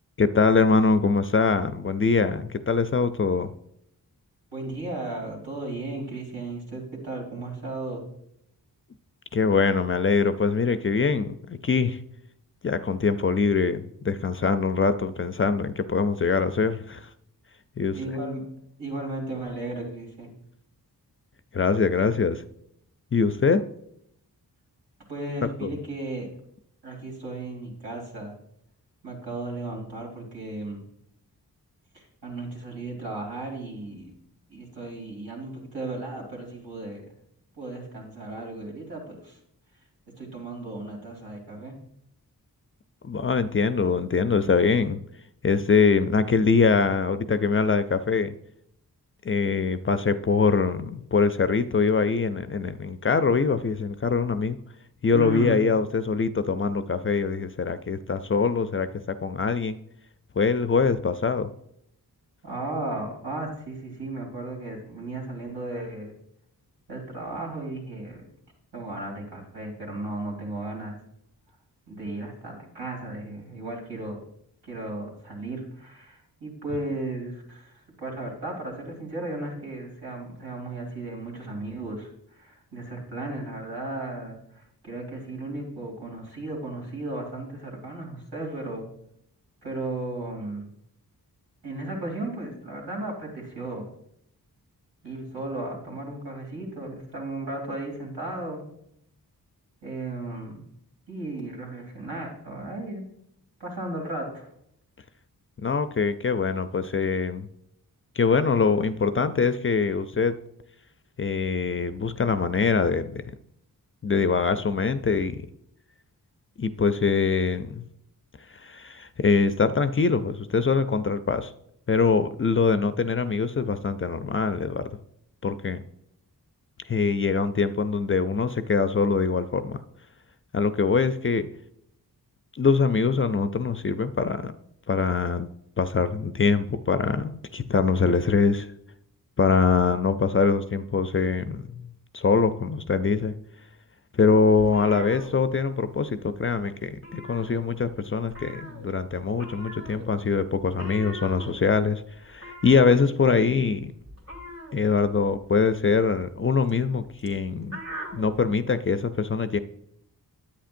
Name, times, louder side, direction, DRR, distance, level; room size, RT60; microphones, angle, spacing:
voice 1, 0.2-3.5 9.3-12.0 12.6-17.1 17.8-18.0 21.5-22.4 23.1-23.6 25.6-25.7 43.0-45.0 45.4-48.4 49.2-54.6 55.0-59.8 60.4-61.5 105.6-107.5 108.2-110.3 111.2-113.2 114.0-115.4 116.6-117.8 118.5-121.5 121.9-124.9 125.4-125.9 126.9-129.8 130.5-131.5 132.6-134.5 134.9-135.5 135.8-138.7 139.4-141.9 142.1-143.3 144.1-153.9 154.7-157.8 158.1-159.6, left 5 dB, 35° left, 12 dB, 0.4 m, -23 dB
voice 2, 4.5-8.0 17.9-18.4 18.8-20.3 25.1-26.3 26.8-28.3 29.0-30.8 31.9-34.1 34.5-37.0 37.6-39.4 39.7-39.8 40.2-41.8 55.1-55.5 62.4-66.1 66.9-68.3 68.7-70.9 71.9-74.2 74.6-88.8 89.6-90.7 91.6-93.9 95.0-98.6 99.8-100.7 101.1-103.1 103.6-104.5, right 2 dB, 85° right, -2 dB, 3.0 m, -35 dB
sound 1, 144.6-146.1 146.3-146.6 146.9-148.0 148.3-158.4, equal, 35° right, 2.1 m, -41 dB
10.0 x 8.4 x 2.6 m, 0.74 s
wide cardioid pair, 80°, 39 cm